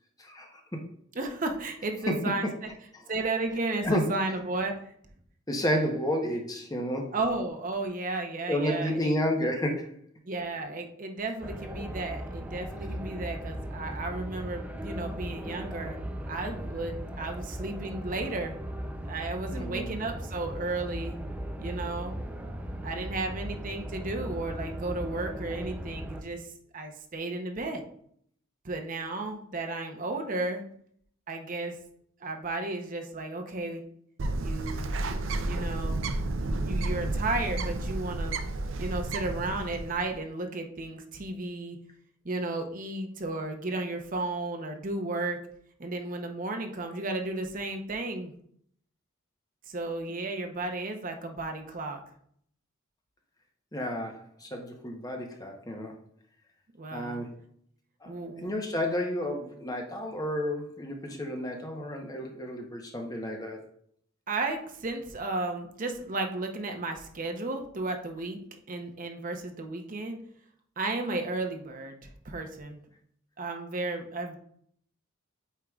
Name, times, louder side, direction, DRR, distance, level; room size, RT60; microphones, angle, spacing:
voice 1, 0.2-0.8 2.1-2.2 3.8-4.0 5.5-7.1 8.5-10.0 19.5-19.9 53.7-56.0 56.9-57.3 58.0-58.1 58.4-63.6, equal, 20° left, 2 dB, 0.8 m, -31 dB
voice 2, 1.2-2.7 3.1-4.9 7.1-9.1 10.3-16.0 16.3-18.6 19.1-21.2 21.6-22.2 22.8-26.5 26.7-27.8 28.6-30.6 31.3-31.7 32.2-33.8 34.4-34.9 35.4-36.1 36.6-38.3 38.8-41.8 42.2-45.4 45.8-48.3 49.7-52.0 56.8-57.2 58.1-58.5 64.3-68.4 68.7-70.2 70.8-72.0 72.2-72.8 73.4-74.4, right 2 dB, 40° right, 3 dB, 0.8 m, -33 dB
sound 1, 11.4-26.2, right 1 dB, 5° right, 0.4 m, -37 dB
Bird, 34.2-40.1, right 2 dB, 70° right, 0.6 m, -31 dB
8.6 x 4.7 x 2.4 m, 0.64 s
head